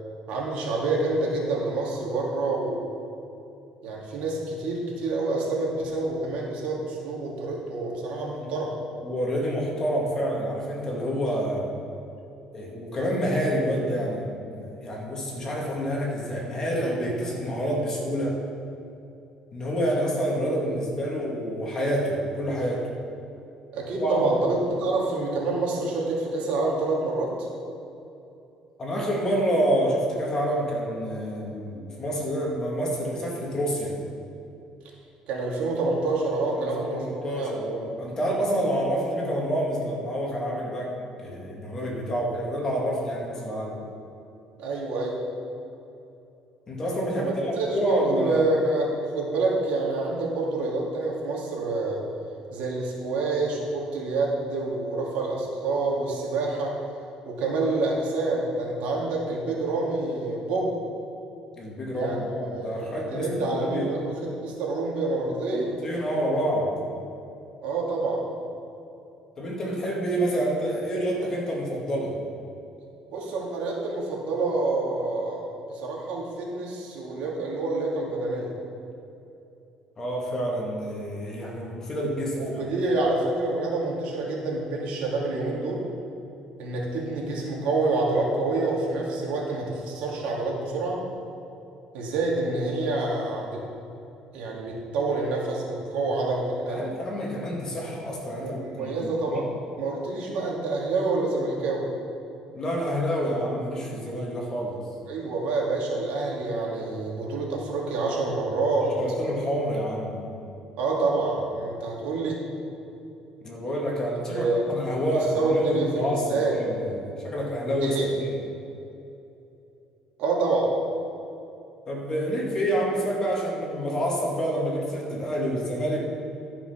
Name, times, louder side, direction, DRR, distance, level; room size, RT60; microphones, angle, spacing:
voice 1, 0.3-2.9 3.8-8.8 23.7-27.5 35.3-37.5 44.6-45.2 47.1-52.1 52.5-56.8 57.2-60.8 61.9-65.7 67.6-68.3 73.1-78.5 82.3-85.8 86.6-91.0 91.9-93.6 94.3-96.8 98.4-99.5 99.8-101.9 105.1-109.0 110.8-112.4 114.3-115.0 115.3-116.6 117.8-118.1 120.2-120.8, right 3 dB, 75° right, -3 dB, 2.4 m, -27 dB
voice 2, 9.0-11.7 12.5-18.4 19.5-22.8 24.0-24.3 28.8-34.0 36.6-40.9 41.2-43.8 46.7-48.5 61.6-64.0 65.5-66.7 69.4-72.2 80.0-82.7 96.7-99.0 99.3-99.4 102.5-104.8 109.0-110.2 113.4-117.0 117.2-118.0 121.9-126.1, equal, 25° left, -2 dB, 2.1 m, -28 dB
12.5 x 5.8 x 5.8 m, 2.8 s
cardioid pair, 145°, 2 cm